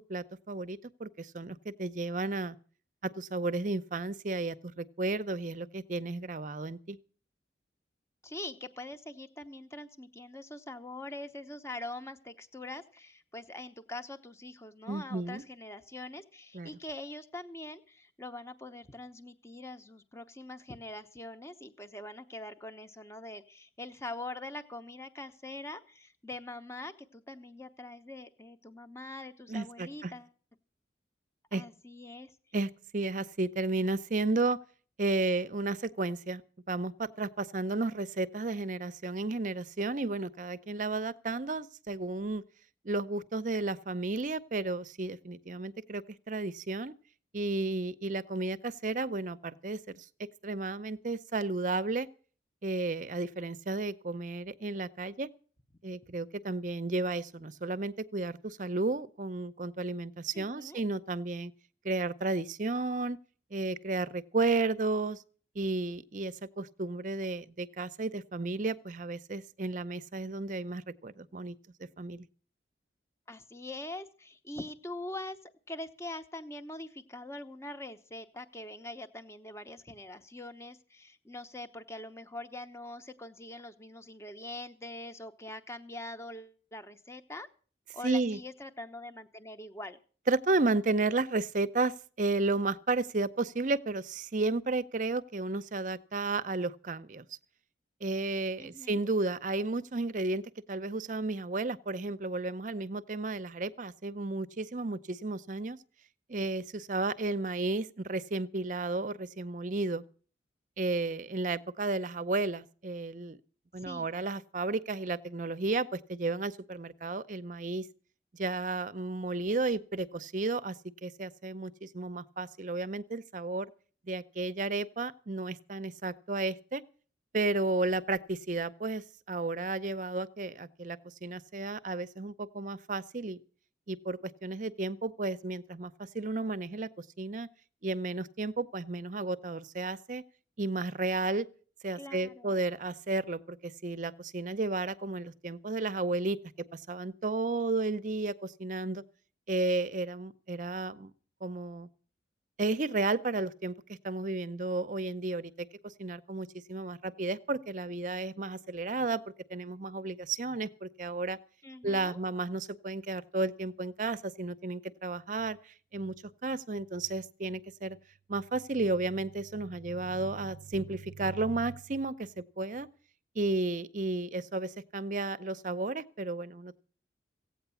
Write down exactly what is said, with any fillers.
platos favoritos porque son los que te llevan a a tus sabores de infancia y a tus recuerdos, y es lo que tienes grabado en ti. Sí, que puedes seguir también transmitiendo esos sabores, esos aromas, texturas, pues, en tu caso, a tus hijos, ¿no? A otras Ujú, generaciones, y claro. que ellos también lo van a poder transmitir a sus próximas generaciones y, pues, se van a quedar con eso, ¿no? De el sabor de la comida casera de mamá, que tú también ya traes de de tu mamá, de tus Exacto. abuelitas. Es Así es. es sí, es así, termina siendo, eh, una secuencia. Vamos pa traspasándonos recetas de generación en generación y, bueno, cada quien la va adaptando según los gustos de la familia, pero sí, definitivamente creo que es tradición. Y y la comida casera, bueno, aparte de ser s extremadamente saludable, eh, a diferencia de comer en la calle, eh, creo que también lleva eso, no solamente cuidar tu salud con con tu alimentación, Ujú. sino también crear tradición, eh, crear recuerdos y y esa costumbre de de casa y de familia, pues, a veces en la mesa es donde hay más recuerdos bonitos de familia. Así es. ¿Y tú has crees que has también modificado alguna receta que venga ya también de varias generaciones? No sé, porque a lo mejor ya no se consiguen los mismos ingredientes, o que ha cambiado la receta, ¿o la Sí. sigues tratando de mantener igual? Trato de mantener las recetas, eh, lo más parecida posible, pero siempre creo que uno se adapta a los cambios. Eh, sin Ujú. duda, hay muchos ingredientes que tal vez usaban mis abuelas, por ejemplo, volvemos al mismo tema de las arepas, hace muchísimos, muchísimos años, eh, se usaba el maíz recién pilado o recién molido, eh, en la época de las abuelas. El bueno, Sí. ahora las fábricas y la tecnología, pues, te llevan al supermercado el maíz ya molido y precocido, así que se hace muchísimo más fácil. Obviamente, el sabor de aquella arepa no es tan exacto a este, pero la practicidad, pues, ahora ha llevado a que a que la cocina sea a veces un poco más fácil y y por cuestiones de tiempo, pues, mientras más fácil uno maneje la cocina y en menos tiempo, pues, menos agotador se hace y más real se hace Claro. poder hacerlo, porque si la cocina llevara como en los tiempos de las abuelitas, que pasaban todo el día cocinando, eh, era m era como es irreal para los tiempos que estamos viviendo hoy en día. Ahorita hay que cocinar con muchísima más rapidez, porque la vida es más acelerada, porque tenemos más obligaciones, porque ahora las Ujú. mamás no se pueden quedar todo el tiempo en casa, sino tienen que trabajar en muchos casos, entonces tiene que ser más fácil y obviamente eso nos ha llevado a simplificar lo máximo que se pueda y y eso a veces cambia los sabores, pero bueno, uno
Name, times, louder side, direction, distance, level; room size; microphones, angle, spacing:
voice 1, 0.1-2.6 3.0-7.0 14.9-15.4 16.5-16.7 29.5-30.1 31.5-31.6 32.5-34.6 35.0-36.4 36.7-42.4 42.8-46.9 47.3-50.1 50.4-52.1 52.6-55.3 55.8-61.5 61.8-63.2 63.5-65.2 65.6-71.6 72.0-72.3 88.0-88.4 90.3-97.3 98.0-100.4 100.7-105.8 106.3-110.0 110.8-113.4 113.7-117.9 118.3-120.8 121.0-123.7 124.1-126.8 127.3-133.4 133.9-137.5 137.8-140.2 140.6-141.5 141.8-146.4 146.7-149.0 149.5-151.1 151.4-151.9 152.6-159.2 159.5-161.4 161.8-166.2 166.4-168.0 168.3-172.3 172.6-172.9 173.4-176.8, right 3 dB, 45° right, 0.6 m, -33 dB
voice 2, 8.2-30.3 31.5-32.3 60.3-60.8 73.3-87.5 87.9-90.0 98.6-99.1 113.7-114.1 141.9-142.5 161.6-162.2, left 2 dB, 15° left, 0.8 m, -43 dB
16.0 x 8.8 x 7.0 m
head